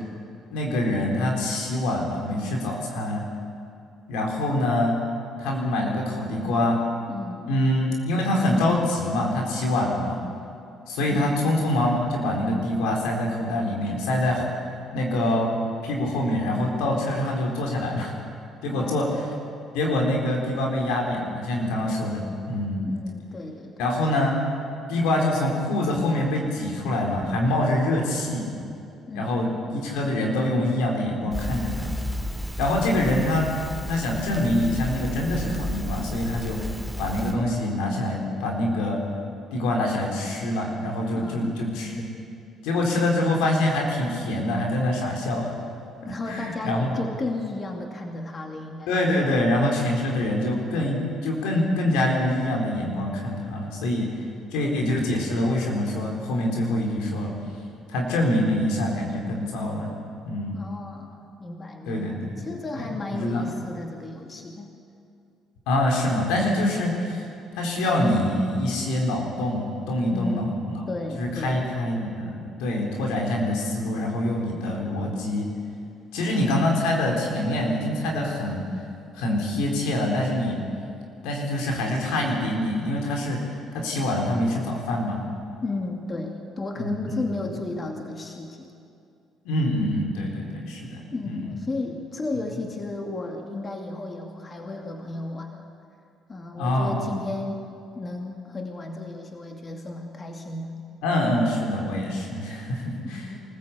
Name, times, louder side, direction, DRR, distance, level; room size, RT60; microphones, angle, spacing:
voice 1, 0.5-3.2 4.1-4.9 5.4-6.8 7.5-10.2 10.9-14.5 14.9-15.5 15.8-18.1 18.6-19.1 19.7-22.8 23.8-24.3 24.9-28.4 29.1-31.9 32.6-33.5 33.9-36.6 37.0-39.0 39.5-42.0 42.6-45.5 46.3-46.9 48.9-54.1 54.5-57.3 57.9-59.9 60.2-60.5 61.9-62.4 62.7-63.5 65.7-67.3 67.5-70.8 71.2-75.5 76.1-78.6 79.2-80.6 81.2-83.4 83.7-85.2 86.8-87.2 89.4-91.5 96.5-97.0 101.0-103.3, left 1 dB, 80° left, 0 dB, 4.1 m, -25 dB
voice 2, 7.1-7.5 11.1-11.5 18.7-19.1 22.9-23.8 29.1-29.5 41.1-41.6 46.0-49.0 60.5-64.8 70.0-70.6 70.9-71.6 85.6-88.7 91.1-95.7 96.3-100.8 103.0-103.4, left 2 dB, 35° left, 2 dB, 2.6 m, -34 dB
Crackle, 31.3-37.4, left 1 dB, 5° left, 3.3 m, -33 dB
23.5 x 14.5 x 8.5 m, 2.5 s
hypercardioid pair, 60°, 0 cm